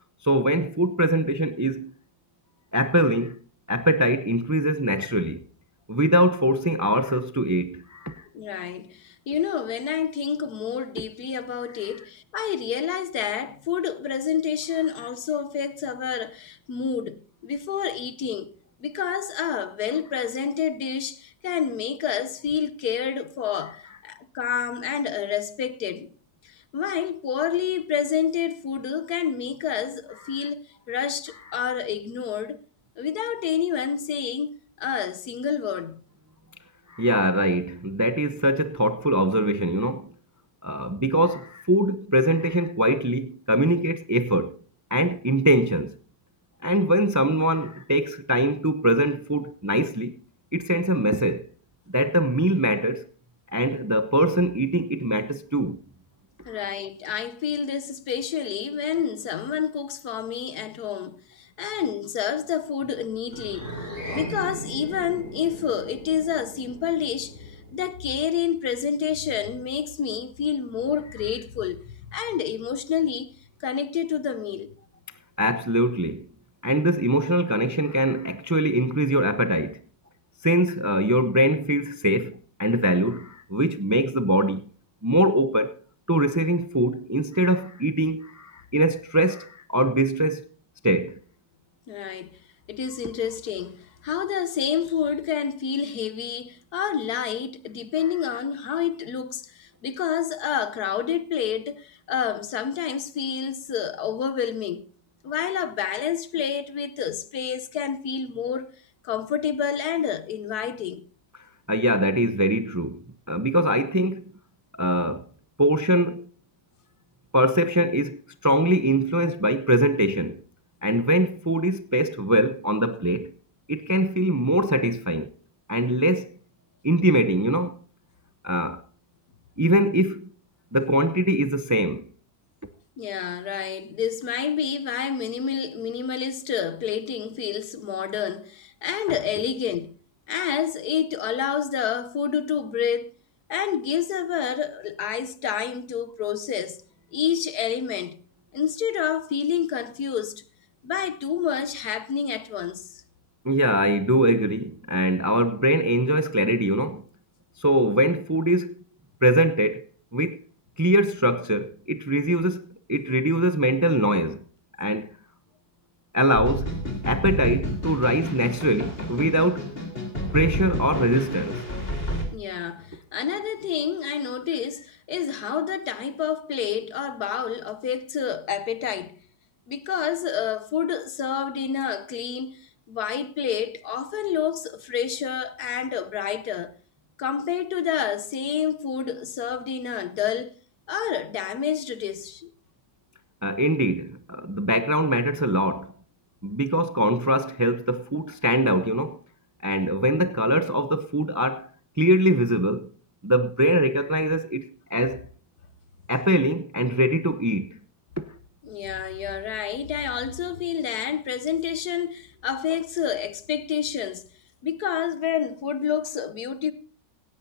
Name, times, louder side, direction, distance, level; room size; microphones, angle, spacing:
voice 1, 0.2-1.9 2.7-3.4 3.7-5.4 5.9-8.2 36.9-40.1 40.6-44.5 44.9-45.9 46.6-50.1 50.5-51.4 51.9-53.0 53.5-55.8 56.5-56.6 75.4-76.3 76.6-79.8 80.4-84.6 85.0-85.7 86.1-90.4 90.8-91.2 111.7-113.0 113.3-114.2 114.8-115.2 115.6-116.2 117.3-120.4 120.8-123.3 123.7-125.3 125.7-126.3 126.8-127.7 128.4-128.8 129.6-130.3 130.7-132.1 153.4-157.0 157.6-158.8 159.2-159.8 160.1-160.4 160.8-164.4 164.8-165.1 166.1-166.7 167.0-169.7 170.3-171.6 193.4-195.9 196.4-199.2 199.6-201.7 202.0-202.9 203.2-205.2 206.1-207.7 208.2-208.3, right 1 dB, 25° right, 0.4 m, -22 dB
voice 2, 8.3-18.5 18.8-26.1 26.4-32.6 33.0-36.0 56.5-63.7 64.1-73.3 73.6-74.7 91.9-92.4 92.7-104.8 105.2-108.7 109.0-111.1 133.0-139.9 140.3-143.1 143.5-146.8 147.1-148.2 148.5-150.4 150.8-152.9 172.3-179.2 179.7-182.6 182.9-186.7 187.2-190.5 190.9-192.5 208.6-214.2 214.6-216.7, left 8 dB, 85° left, 1.5 m, -28 dB
sound 1, 63.3-67.8, right 1 dB, 55° right, 5.6 m, -37 dB
sound 2, 166.3-172.2, equal, 35° left, 3.9 m, -29 dB
17.0 x 16.0 x 2.7 m
omnidirectional pair, 1.6 m